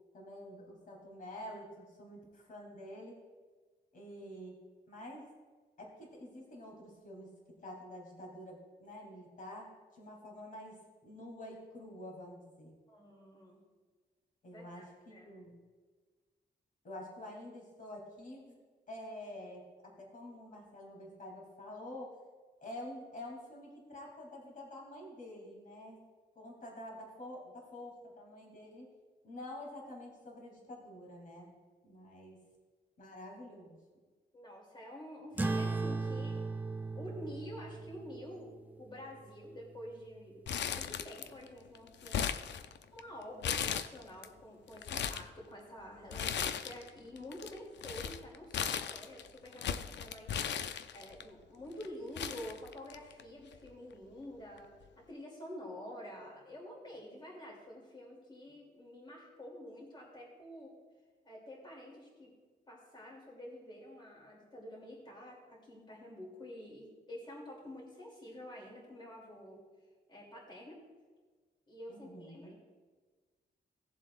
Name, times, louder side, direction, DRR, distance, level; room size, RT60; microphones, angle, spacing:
voice 1, 0.1-3.2 3.9-4.6 4.9-5.2 5.8-7.3 7.6-12.8 14.4-15.6 16.8-18.6 18.9-22.1 22.6-26.0 26.3-28.9 29.2-31.5 31.8-32.4 33.0-33.8 71.9-72.5, left 1 dB, 50° left, -2 dB, 2.9 m, -48 dB
voice 2, 12.9-13.6 14.5-14.8 15.1-15.3 34.3-36.4 36.9-38.5 38.8-42.3 42.9-50.3 50.9-60.7 61.2-62.3 62.7-69.6 70.1-70.8 71.7-72.5, left 1 dB, 25° left, -4 dB, 2.7 m, -48 dB
sound 1, 35.4-40.2, right 3 dB, 10° right, 0.4 m, -38 dB
Crumpling crinkling, 40.5-41.5 41.7-43.0 43.4-44.3 44.7-45.3 46.1-46.9 47.2-51.2 51.8-51.9 52.2-53.2 53.5-53.6 54.6-54.8, left 8 dB, 85° left, 0.5 m, -37 dB
17.5 x 7.4 x 2.5 m, 1.4 s
wide cardioid pair, 160°, 18 cm